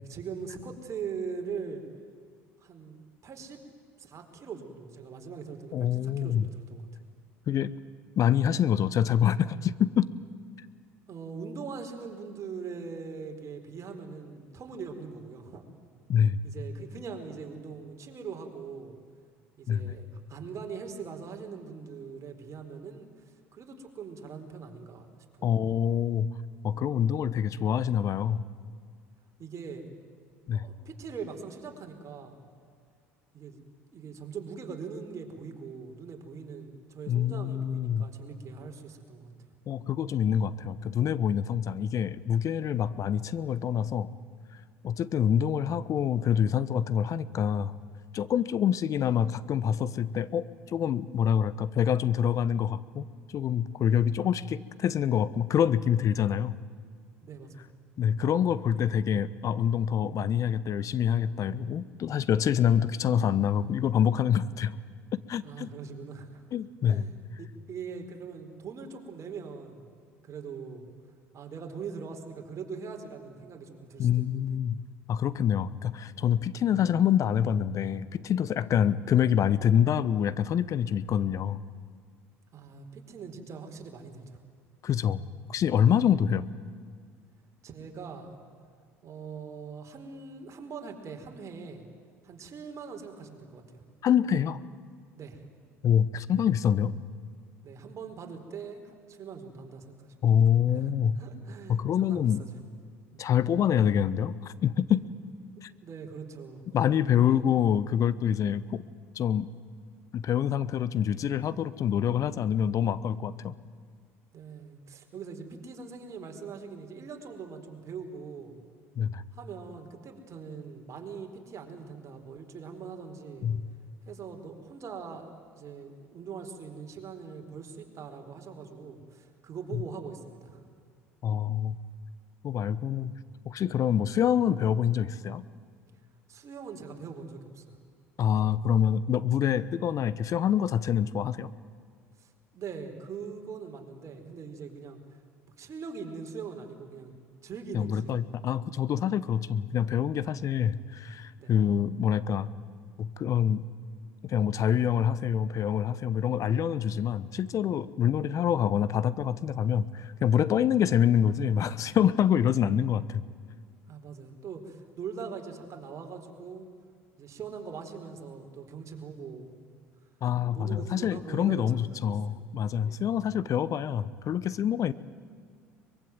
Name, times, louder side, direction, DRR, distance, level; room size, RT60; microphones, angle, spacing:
voice 1, 0.0-1.8 2.6-3.0 3.2-3.6 4.0-7.0 11.1-15.7 16.4-19.0 19.6-23.1 23.5-25.5 29.4-29.9 30.5-32.4 33.3-33.6 33.9-39.3 44.8-45.0 57.2-57.7 65.4-66.4 66.9-69.9 70.2-70.9 71.3-74.6 82.5-84.4 85.9-86.0 87.6-88.4 89.0-91.8 92.2-93.8 95.2-95.4 97.6-100.1 100.5-102.5 103.1-103.2 105.8-106.6 106.9-107.4 114.3-118.6 119.3-123.5 124.1-130.6 136.3-137.7 142.2-145.0 145.6-147.1 147.4-148.2 150.3-150.5 151.4-151.5 163.9-166.7 167.2-169.5 170.5-171.9 172.8-173.0, right 5 dB, 40° right, 4 dB, 4.3 m, -42 dB
voice 2, 5.7-6.5 7.5-7.7 8.2-10.1 16.1-16.4 19.7-19.9 25.4-26.3 26.6-28.4 30.5-30.6 37.1-38.1 39.7-44.1 44.8-47.7 48.1-56.5 58.0-64.8 65.1-65.7 66.5-67.1 74.0-74.8 75.1-81.6 84.8-85.2 85.5-86.5 94.0-94.6 95.8-97.0 100.2-101.2 101.7-102.4 103.2-105.0 105.6-105.7 106.7-108.8 109.1-109.5 110.1-113.5 119.0-119.2 123.4-123.6 129.7-129.8 131.2-131.8 132.4-133.1 133.4-135.4 138.2-141.5 147.7-152.5 153.0-153.7 154.2-163.2 170.2-174.9, left 9 dB, 45° left, 17 dB, 1.1 m, -26 dB
23.5 x 22.5 x 9.2 m, 2.2 s
hypercardioid pair, 70°, 7 cm